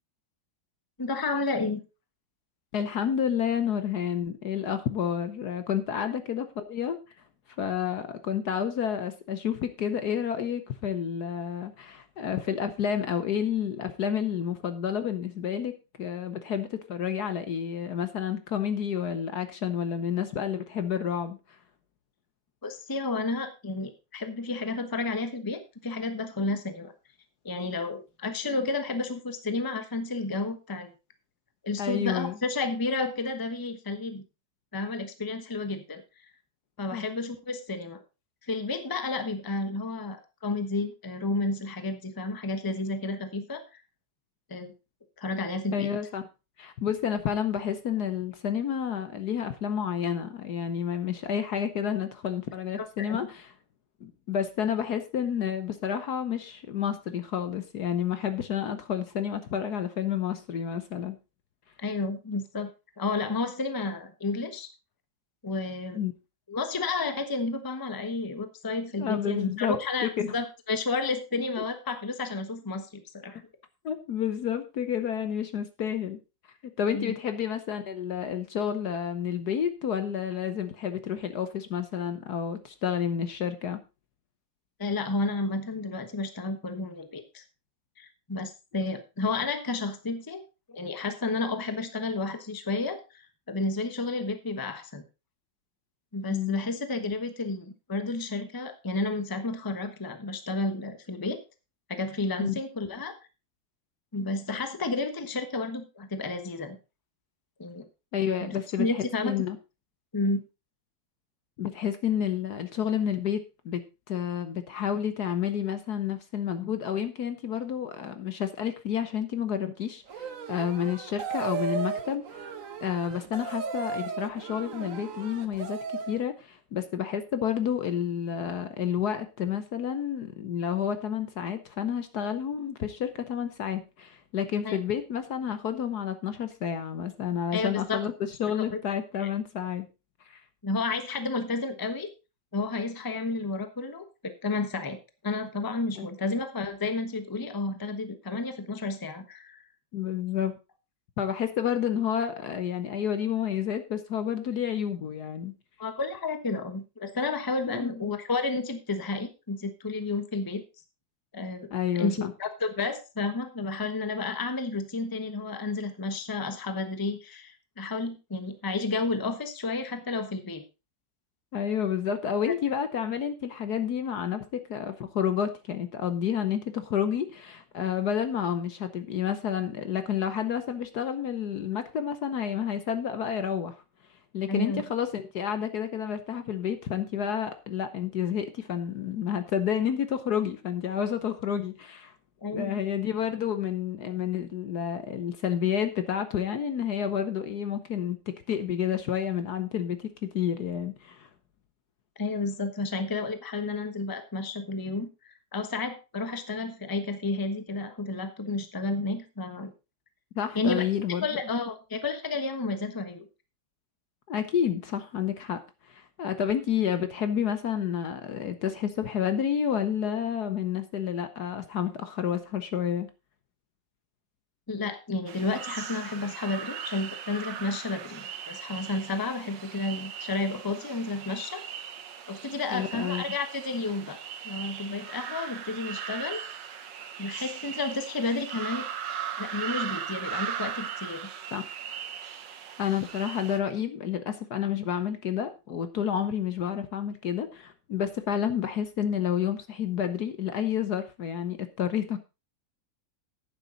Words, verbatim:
ضحى عاملة ايه؟ الحمد لله يا نورهان، ايه الاخبار؟ كنت قاعده كده فاضيه، فكنت عاوزه أس- اشوفك كده. ايه رايك في ال- في الافلام؟ او ايه الافلام المفضله بالنسبه لك؟ بتحبي تتفرجي على ايه؟ مثلا كوميدي ولا اكشن، ولا من الناس بقى اللي بتحب الرعب؟ بصي، هو انا يعني بحب في حاجات اتفرج عليها في البيت وفي حاجات بدخل لها سينما. يعني لو اكشن وكده بحب اشوفه في السينما، عارفة انت الجو بتاع الصوت بقى ايوه. وشاشة كبيرة وكده، ده بيخلي فاهمة الاكسبيرينس حلوة جدا. فبحب صح. اشوفه في السينما. في البيت بقى لا، بيبقى اللي هو كوميدي، آه، رومانس، الحاجات دي فاهمة، حاجات لذيذة كده خفيفة. آه، اتفرج عليها في ايوه البيت. صح. بصي انا فعلا بحس ان السينما ليها افلام معينه، يعني ما مش اي حاجه كده ندخل نتفرج عليها في بالظبط السينما. أوي. بس انا بحس ان بصراحة مش مصري خالص، يعني ما احبش ان انا ادخل السينما اتفرج على فيلم مصري مثلا. ايوه بالظبط. اه لا، ما هو السينما انجلش. ومصري بقى عادي نجيبه فاهمة على أي ويب سايت في اه البيت، يعني مش هروح بالظبط أنا كده. بالظبط مشوار للسينما وأدفع فلوس عشان أشوف مصري بصراحة. بالظبط كده، يعني مش مستاهل. طب انتي مم. بتحبي مثلا ال- الشغل من البيت، ولا لازم بتحبي تروحي الاوفيس مثلا او تشتغلي من الشركة؟ آه، لا، هو أنا عامة دلوقتي بشتغل كله من البيت. بس آه، هو أنا كشخصيتي يعني حاسة إن أنا أه بحب أشتغل لوحدي شوية. فبالنسبة لي شغل البيت بيبقى أحسن. بس مم. بحس تجربة ال... برضه الشركة، يعني أنا من ساعة ما اتخرجت لا بشتغل في البيت، حاجات مم. فريلانسنج كلها. بس حاسة تجربة الشركة برضه هتبقى لذيذة. يعني ايوه، بس بتحسي ان انت بتحسي فاهمة. ان مم. بتحسي ان ال- الشغل من البيت بت بتحاولي تعملي مثلا نفس المجهود، او يمكن انتي برضو آه، مش هسألك في دي عشان انتي مجربتيش آه، من الشركة او من المكتب. آه، بس انا حاسة بصراحة الشغل من البيت ليه مميزات كتيرة. بس بحس برضو ال الوقت مثلا، لو هو ثماني ساعات فانا هشتغلهم في الشركة ثماني ساعات، لكن في أيوة. البيت مثلا هاخدهم على اتناشر ساعة مثلا أيوة علشان اخلص بالظبط، لسه الشغل هقولك. بتاع ثماني ساعات. اللي هو عايز حد ملتزم قوي، اللي هو هيصحى يعمل اللي وراه كله في الثمان ساعات. انا طبعا مش ملتزمه، فزي ما انت بتقولي اه هتاخدي الثمانية في اتناشر ساعه. بالظبط. فبحس برضو ان هو آه، يعني ايوه ليه مميزات، بس هو برضو ليه عيوبه يعني. هو كل حاجه كده اه، بس انا بحاول بقى إن- وحوار ان انت بتزهقي انت طول اليوم في البيت. آه، ايوه انت صح. اللابتوب بس فاهمه. فبحاول ان انا بقى اعمل روتين تاني، اللي هو انزل اتمشى، اصحى بدري. احاول يعني اعيش جو الاوفيس شويه حتى لو في البيت. ايوه بالظبط، او انتي بقى تعملي انتي الحاجات دي مع نفسك آه، في خروجاتك، يعني تقضيها ان انتي تخرجي آه، بدل ما مش هتبقي مثلا. لكن لو حد مثلا بيشتغل من المكتب مثلا هي ما هيصدق بقى يروح. لكن انتي ايوه خلاص انتي قاعده كده كده مرتاحه في البيت، فانتي بقى لا انتي زهقتي فما هتصدقي ان انتي تخرجي، فانتي عاوزه تخرجي. ايوه. هي دي برضو من من ال- السلبيات بتاعته، يعني ان هي برضو ايه ممكن تكتئبي كده شوية من قعدة البيت الكتير يعني. ايوه بالظبط، عشان كده بقولك بحاول ان انا انزل بقى اتمشى كل يوم. او ساعات بروح اشتغل في اي كافيه هادي كده، اخد اللابتوب نشتغل هناك. ف صح، يعني بقى تغيير هي كل برضو. اه هي كل حاجه ليها مميزات وعيوب. اكيد صح، عندك حق. آه، طب انتي بتحبي مثلا آه، تصحي الصبح بدري، ولا من الناس اللي لا اصحى متأخر واسهر شوية؟ لا يعني دلوقتي حاسه ان انا بحب اصحى بدري عشان بنزل اتمشى بدري. بصحى مثلا سبعة، بحب كده الشارع يبقى فاضي وانزل اتمشى. وابتدي بقى حلو فاهمه قوي. ارجع ابتدي اليوم بقى، آه، كوبايه قهوه ونبتدي نشتغل. بحس انت لما تصحي بدري كمان، لا اليوم مش بيضيع، بيبقى عندك وقت كتير. صح. انا بصراحة ده رأيي، للأسف انا مش بعمل كده وطول عمري مش بعرف اعمل كده. بس فعلا بحس ان لو يوم صحيت بدري لأي ظرف يعني اضطريت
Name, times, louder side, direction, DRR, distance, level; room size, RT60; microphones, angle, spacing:
voice 1, 1.0-1.8 22.6-26.9 27.4-30.9 31.6-34.2 34.7-36.0 36.8-38.0 38.4-43.8 44.5-44.7 45.2-45.9 52.7-53.2 61.8-62.7 63.0-64.7 65.4-66.0 66.5-73.4 76.9-77.1 84.8-87.4 88.0-90.4 90.7-93.2 93.5-95.0 96.1-101.4 101.9-103.2 104.1-106.8 107.6-107.9 108.4-109.3 110.1-110.4 134.6-134.8 137.5-138.0 138.7-138.8 140.6-142.1 142.5-145.0 145.2-149.6 155.8-160.6 161.3-161.7 161.9-170.6 184.5-184.8 192.4-192.8 202.2-205.1 205.5-209.7 210.5-210.9 211.2-213.3 224.7-231.6 232.3-234.2 234.4-236.4 237.2-238.8 239.4-241.3, left 3 dB, 15° left, 9 dB, 0.9 m, -31 dB
voice 2, 2.7-7.0 7.6-21.4 31.8-32.4 36.9-37.0 45.7-46.2 46.6-53.5 54.0-61.2 65.9-66.1 69.0-70.3 73.8-76.2 76.6-83.8 96.3-96.6 102.4-102.5 108.1-109.6 111.6-122.5 122.8-139.9 145.9-146.1 149.9-150.6 151.2-155.5 157.7-158.2 161.7-162.3 171.5-183.8 184.3-192.1 192.5-201.3 210.3-211.3 214.3-215.6 215.9-223.1 232.7-233.2 241.5-241.6 242.8-252.2, left 9 dB, 60° left, 10 dB, 1.3 m, -30 dB
sound 1, 120.1-126.2, right 6 dB, 50° right, 1.3 m, -35 dB
sound 2, 225.3-243.6, right 8 dB, 70° right, 1.6 m, -38 dB
11.0 x 9.3 x 3.9 m, 0.28 s
omnidirectional pair, 2.1 m